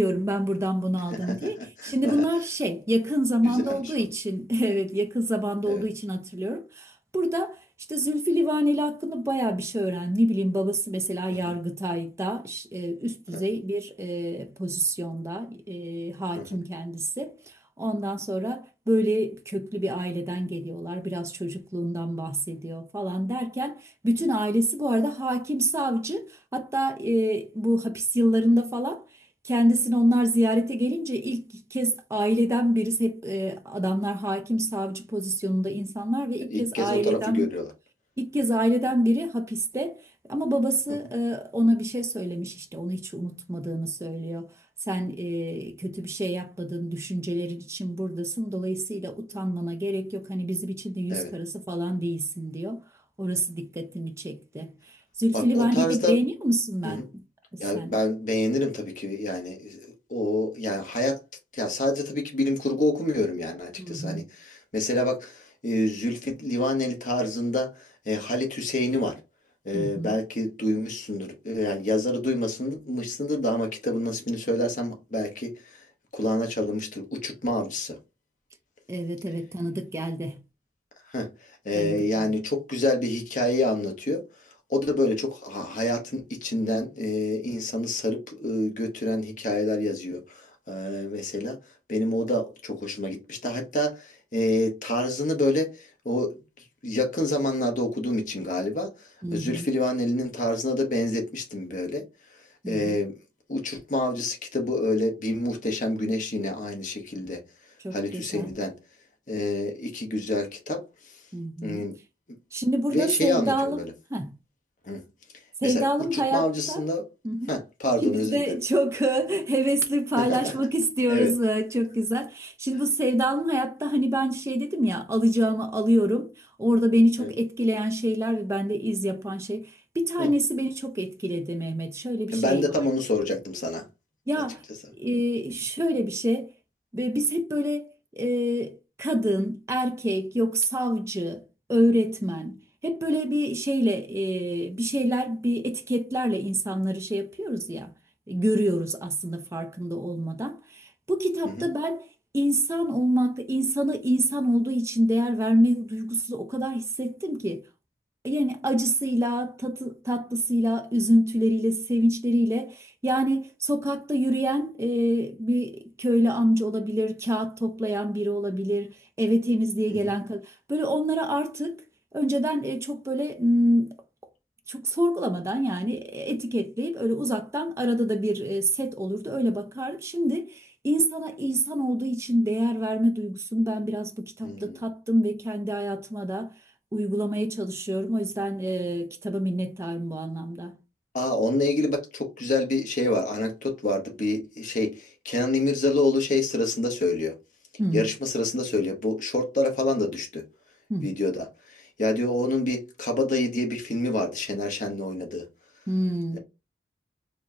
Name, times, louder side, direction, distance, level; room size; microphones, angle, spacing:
voice 1, 0.0-1.6 1.8-7.6 7.9-29.0 29.4-31.4 31.7-37.5 38.2-40.0 40.3-44.5 44.9-52.8 53.2-57.1 57.7-58.0 63.8-64.2 69.7-70.1 78.9-80.4 81.7-82.3 99.2-99.7 102.6-103.0 107.8-108.5 111.3-111.8 112.5-113.8 114.1-114.3 115.6-116.8 117.2-117.5 118.0-132.7 134.3-134.6 135.0-136.5 136.9-141.4 141.7-147.9 148.3-152.1 152.3-157.6 158.2-171.8 172.1-173.9 174.7-186.5 186.9-190.8 197.8-198.1 200.9-201.1 205.9-206.4, equal, 15° right, 0.5 m, -26 dB
voice 2, 1.8-2.2 3.4-3.8 5.7-5.8 11.3-11.5 13.3-13.5 16.3-16.5 36.5-37.7 51.1-51.3 55.3-56.1 56.8-57.1 57.6-61.2 61.5-69.2 69.6-75.5 76.1-78.0 81.1-81.3 81.6-84.2 84.7-91.6 91.9-96.3 96.8-98.9 99.3-102.0 102.7-103.1 103.5-107.4 107.9-108.7 109.3-110.8 111.6-111.9 112.3-112.4 112.9-113.9 114.8-115.0 115.6-115.8 116.1-117.0 117.5-118.6 120.3-120.5 121.1-121.3 127.2-127.3 130.2-130.3 132.3-133.8 151.4-151.5 184.4-184.8 191.1-197.3 197.9-200.4 201.0-205.4, left 1 dB, 45° left, 1.0 m, -27 dB
4.4 x 3.0 x 2.7 m
head